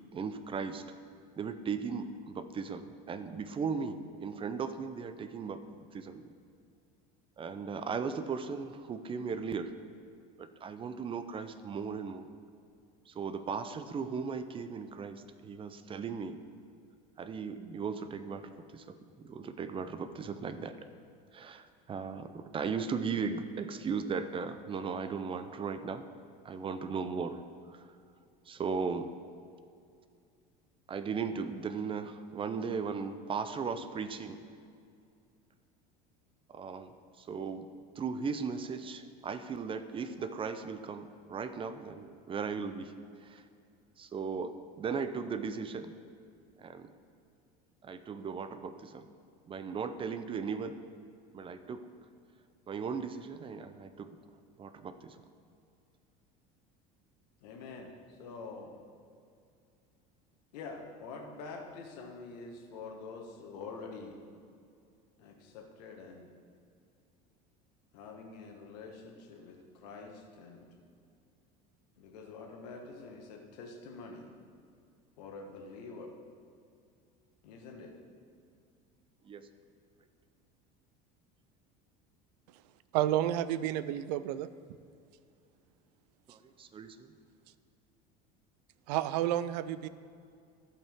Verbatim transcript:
in Christ. They were taking baptism, and before me, in front of me, they are taking baptism. And uh, I was the person who came earlier, but I want to know Christ more and more. So the pastor through whom I came in Christ, he was telling me, Hari, you also take water baptism. You also take water baptism like that. Uh, but I used to give ex- excuse that uh, no, no, I don't want to right now. I want to know more. So I didn't do. Then uh, one day, when pastor was preaching, uh, so through his message, I feel that if the Christ will come right now, then where I will be. So then I took the decision, and I took the water baptism by not telling to anyone, but I took my own decision. I, I took water baptism. Amen. So, yeah, water baptism is for those who already accepted and having a relationship with Christ, and because water baptism is a testimony for a believer, isn't it? Yes. How long have you been a believer, brother? Sorry, sorry, sir. How, how long have you been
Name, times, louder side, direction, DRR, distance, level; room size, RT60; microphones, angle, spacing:
voice 1, 0.1-1.0 1.4-6.2 7.4-9.7 10.4-12.3 13.1-16.4 17.2-20.7 21.3-26.0 26.4-27.4 28.5-29.1 30.9-34.4 36.5-36.9 37.2-37.7 38.0-42.9 43.2-43.4 44.0-45.9 46.6-46.9 47.8-49.1 49.5-50.8 51.3-51.8 52.7-54.1 54.6-55.2 79.2-79.4 86.3-87.1, right 5 dB, 25° right, 10 dB, 0.5 m, -37 dB
voice 2, 57.4-58.7 60.5-64.1 65.2-66.3 67.9-70.7 72.0-74.3 75.2-76.1 77.4-77.9, left 4 dB, 85° left, 2 dB, 1.4 m, -46 dB
voice 3, 82.9-84.5 88.9-89.9, right 12 dB, 85° right, 15 dB, 0.4 m, -30 dB
15.0 x 5.7 x 3.6 m, 2.4 s
supercardioid pair, 115°, 20 cm